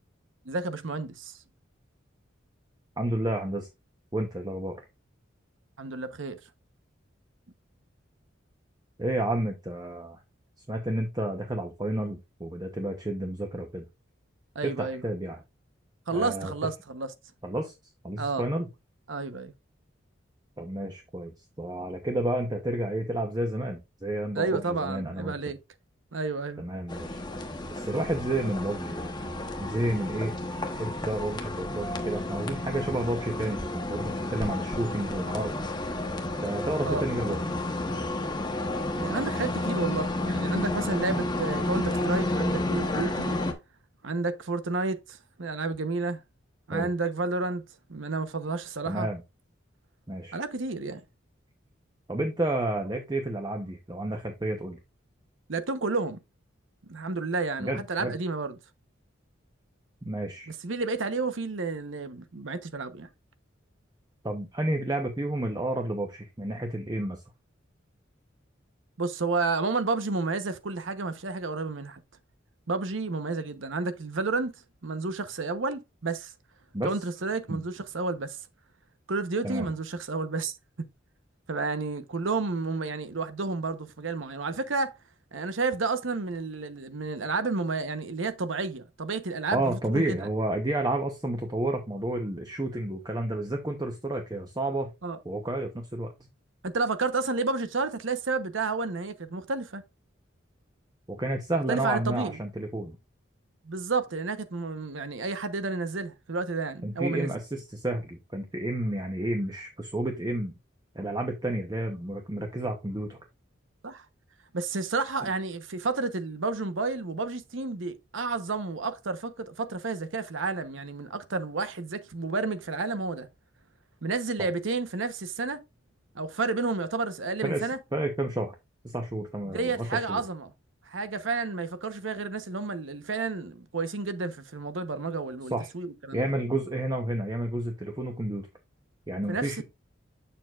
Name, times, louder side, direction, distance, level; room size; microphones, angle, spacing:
voice 1, 0.4-1.4 5.8-6.4 14.5-15.0 16.1-17.1 18.2-18.5 19.1-19.5 24.3-25.6 26.1-26.6 36.8-37.0 39.0-43.4 44.0-46.2 46.7-47.6 47.9-49.1 50.3-51.0 55.5-56.2 56.9-58.6 60.5-63.1 69.0-72.0 72.7-74.5 74.8-76.3 76.8-78.4 79.1-80.5 81.5-84.9 85.3-90.2 95.0-95.2 96.6-99.8 101.7-102.4 103.6-107.3 113.8-114.1 114.5-123.3 124.0-125.6 126.1-127.8 129.5-130.5 130.9-136.3 139.3-139.6, right 3 dB, 80° right, 0.9 m, -31 dB
voice 2, 3.0-3.7 4.1-4.8 9.0-10.2 10.7-13.9 14.6-15.4 16.1-16.5 17.4-17.7 18.0-18.7 20.6-25.5 26.6-27.2 27.7-30.3 30.6-35.5 36.4-37.4 46.7-46.9 48.9-49.2 50.1-50.4 52.1-54.8 57.6-58.1 60.0-60.5 64.2-67.2 76.7-76.9 77.5-77.6 79.4-79.7 89.5-94.9 95.2-96.1 101.1-103.0 106.8-110.5 110.9-113.2 124.4-124.5 127.4-128.5 128.8-130.2 135.5-135.7 136.1-138.5 139.1-139.6, right 1 dB, 20° right, 0.8 m, -31 dB
sound 1, 26.9-43.5, left 2 dB, 20° left, 1.0 m, -31 dB
7.7 x 6.9 x 2.4 m
head